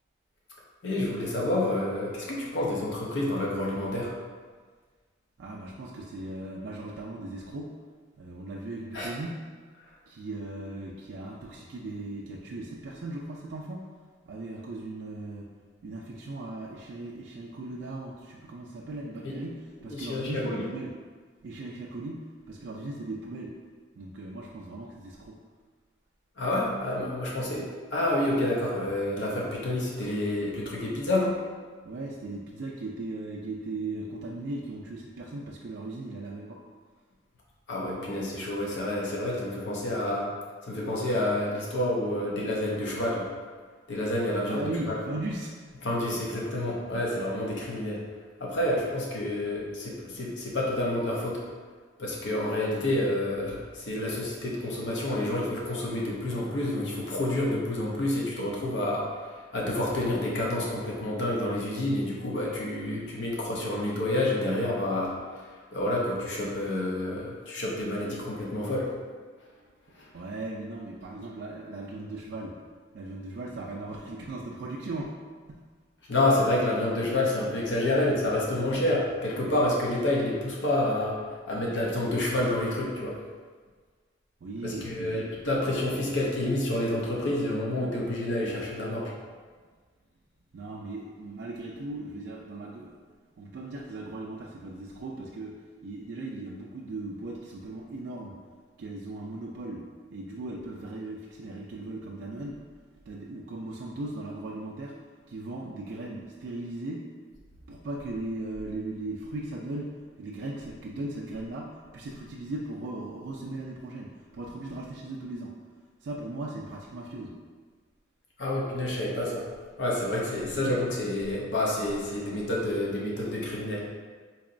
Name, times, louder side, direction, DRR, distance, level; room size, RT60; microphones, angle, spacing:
voice 1, 0.8-4.1 8.9-9.1 19.2-19.4 19.9-20.6 26.4-31.4 37.7-40.3 40.6-43.3 43.9-45.0 45.8-48.0 48.4-51.4 52.0-68.9 69.9-70.1 76.1-81.2 81.5-83.2 84.6-89.1 118.4-119.5 119.8-123.9, left 1 dB, 80° left, -3 dB, 0.7 m, -29 dB
voice 2, 5.4-7.8 8.2-9.4 10.1-13.9 14.3-15.5 15.8-20.9 21.4-23.6 24.0-25.4 31.8-36.6 44.5-45.8 70.1-72.6 72.9-75.2 75.5-75.6 84.4-85.5 90.5-93.0 93.4-98.3 98.8-102.6 103.1-105.0 105.3-107.1 107.7-115.6 116.0-117.4 120.5-120.7, right 2 dB, 70° right, -2 dB, 0.3 m, -38 dB
3.9 x 2.9 x 2.5 m, 1.5 s
head